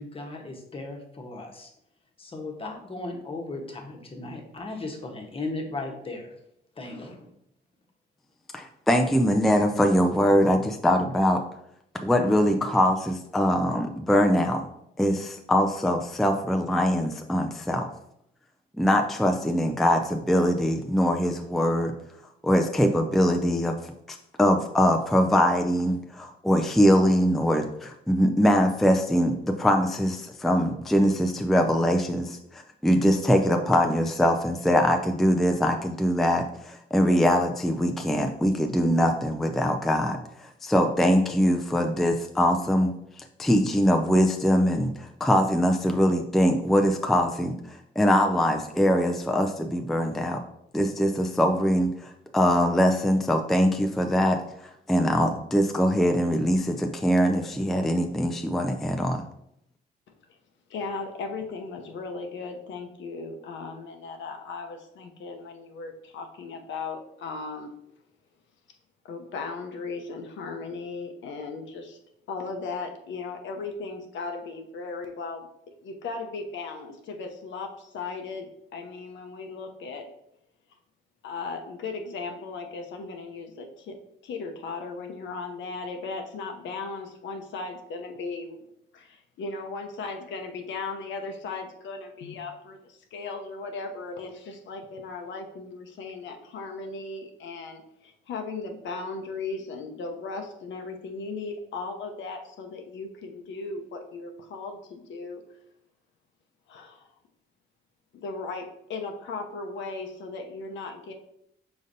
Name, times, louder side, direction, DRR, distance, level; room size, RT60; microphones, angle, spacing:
voice 1, 0.0-1.7 2.2-6.3 6.8-7.3, left 2 dB, 30° left, 2 dB, 1.0 m, -36 dB
voice 2, 8.5-11.4 12.0-14.6 15.0-17.9 18.8-21.9 22.4-23.8 24.1-50.4 50.7-54.4 54.9-59.2, equal, ahead, 4 dB, 0.3 m, -23 dB
voice 3, 60.7-67.7 69.0-72.0 72.3-75.5 75.8-80.1 81.2-84.0 84.2-88.6 88.9-105.4 106.7-107.0 108.1-111.1, left 4 dB, 70° left, 4 dB, 0.7 m, -37 dB
5.1 x 3.9 x 2.6 m, 0.77 s
cardioid pair, 90°, 20 cm